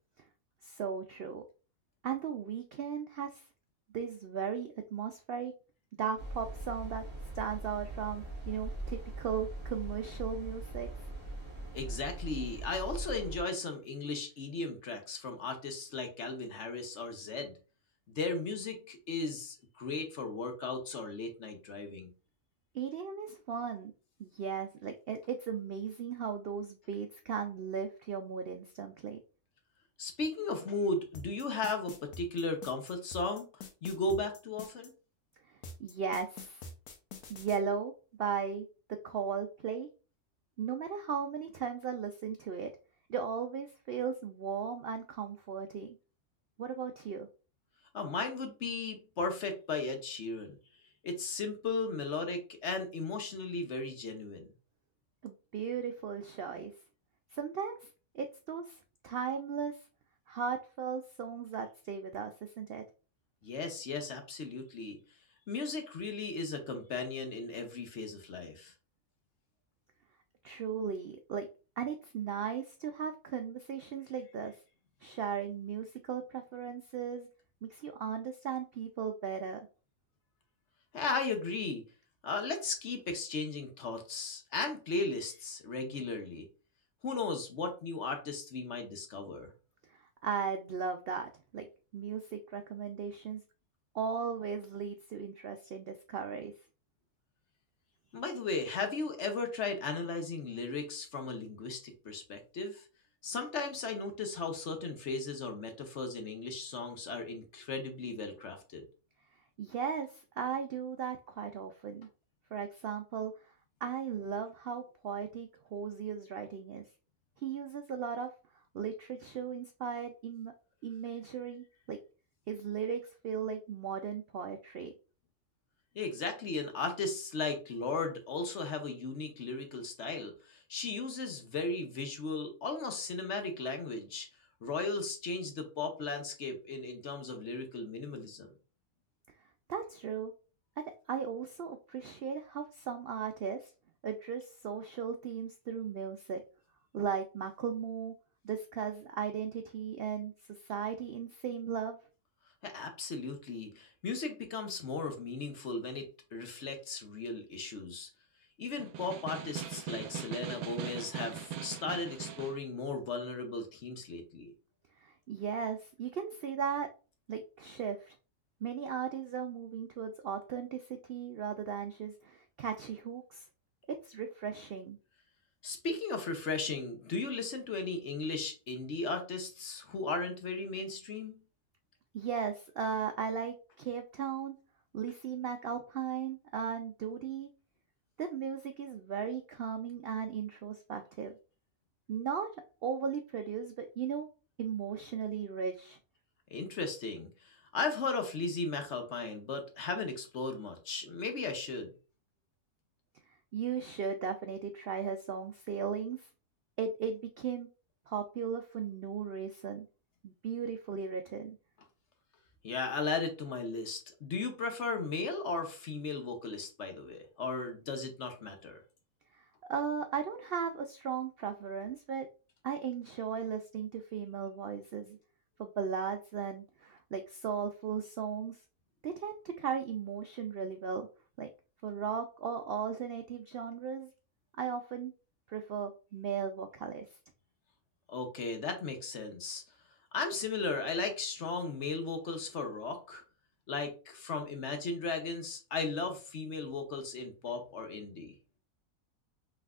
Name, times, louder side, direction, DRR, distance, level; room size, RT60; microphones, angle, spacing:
voice 1, 0.6-1.4 2.0-3.5 3.9-5.5 6.0-7.0 7.4-10.9 22.7-23.9 24.2-29.2 35.8-36.7 37.3-37.9 38.2-38.7 39.0-39.9 40.6-42.7 43.1-46.0 46.6-47.3 55.2-56.7 57.3-57.9 58.1-58.8 59.0-59.8 60.3-62.8 70.4-71.5 71.8-74.6 75.0-77.3 77.6-79.7 90.2-91.7 91.9-93.4 93.9-96.5 109.6-112.1 112.5-113.3 113.8-116.8 117.4-118.3 118.7-120.5 120.8-122.0 122.5-124.9 139.7-140.3 141.1-143.7 144.0-146.4 146.9-148.1 148.4-152.0 165.0-166.9 167.3-168.2 168.6-173.4 174.0-175.0 182.1-184.5 184.9-187.5 188.2-191.4 192.1-192.5 192.8-194.3 194.6-196.0 203.5-206.3 206.8-207.7 208.1-209.9 210.2-211.6 219.4-219.5 219.7-222.3 222.6-225.2 225.6-228.6 229.0-231.1 231.4-231.5 231.8-234.1 234.6-235.1 235.5-237.0, right 7 dB, 75° right, 7 dB, 0.5 m, -36 dB
sound 1, 6.2-13.4, right 2 dB, 25° right, 2.7 m, -41 dB
voice 2, 11.7-17.5 18.1-22.1 30.0-33.5 33.8-34.9 47.9-50.6 51.0-54.5 63.4-65.0 65.5-68.7 80.9-81.8 82.2-86.5 87.0-89.5 98.1-102.9 103.2-108.8 125.9-134.3 134.6-138.5 152.6-158.1 158.6-164.5 175.6-181.4 196.5-201.9 212.6-218.8 238.1-239.6 240.1-243.2 243.7-248.3, left 3 dB, 55° left, 6 dB, 1.1 m, -36 dB
sound 2, 31.1-34.9 35.6-37.6, left 3 dB, 85° left, 1.3 m, -46 dB
Snare drum, 158.8-162.6, right 10 dB, 90° right, 1.1 m, -41 dB
5.5 x 3.4 x 2.4 m, 0.34 s
omnidirectional pair, 1.5 m